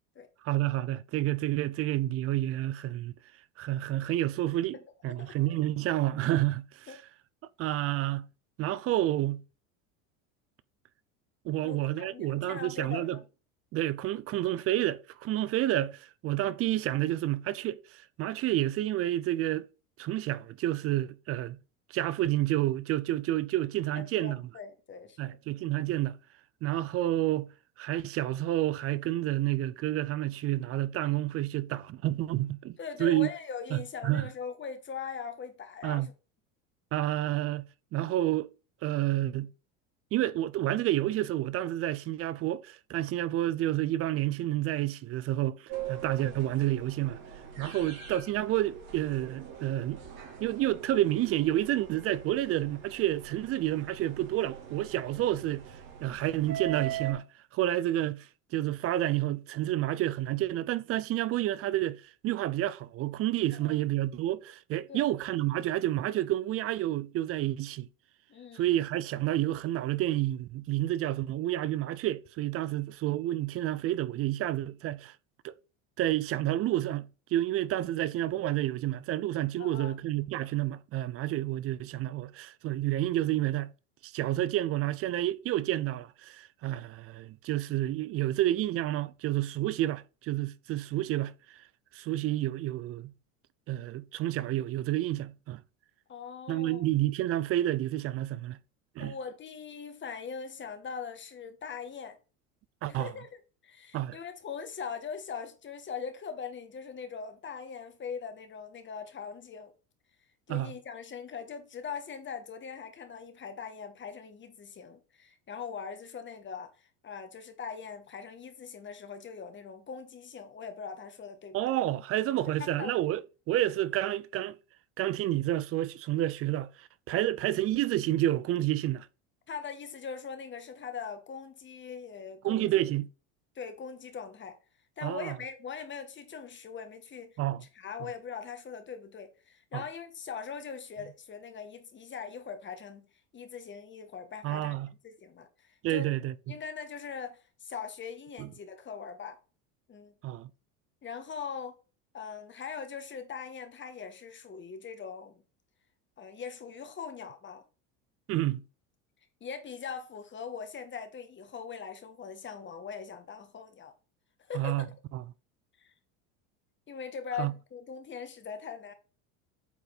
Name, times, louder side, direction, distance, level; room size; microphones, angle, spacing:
voice 1, 0.4-3.1 3.6-4.8 5.0-7.0 7.6-8.3 8.6-9.4 11.4-13.2 13.7-19.7 20.0-21.6 21.9-24.5 25.2-26.2 26.6-27.5 27.8-33.3 33.7-34.3 35.8-36.1 36.9-38.5 38.8-39.5 40.1-47.2 47.6-50.0 50.4-55.7 56.0-57.2 57.5-67.9 68.5-75.1 75.4-75.5 76.0-83.7 84.0-91.6 91.9-93.1 93.7-95.6 96.5-98.6 99.0-99.2 102.8-103.1 103.9-104.2 110.5-110.7 121.5-123.2 123.5-124.6 125.0-129.1 132.4-133.1 135.0-135.4 137.4-137.6 139.7-139.8 144.4-144.9 145.8-146.6 148.4-148.5 150.2-150.5 158.3-158.6 164.5-164.9 165.1-165.2 167.4-167.5, right 14 dB, 35° right, 0.4 m, -29 dB
voice 2, 5.1-5.5 6.9-7.0 11.6-13.2 24.0-25.4 32.8-36.1 47.5-47.9 63.6-63.8 64.9-65.1 68.3-68.7 79.6-79.9 96.1-96.8 99.0-102.2 102.9-109.7 110.5-116.7 117.0-121.8 122.6-122.9 129.5-132.7 133.6-134.6 135.0-137.4 137.8-143.1 143.3-144.8 145.0-146.1 146.5-149.4 149.9-150.1 151.0-151.7 152.1-155.4 156.2-157.6 159.4-163.9 164.5-164.8 165.8-165.9 166.9-168.9, left 6 dB, 30° left, 1.7 m, -41 dB
sound 1, 45.7-57.1, right 10 dB, 65° right, 2.8 m, -42 dB
8.1 x 4.2 x 4.0 m
supercardioid pair, 105°, 40 cm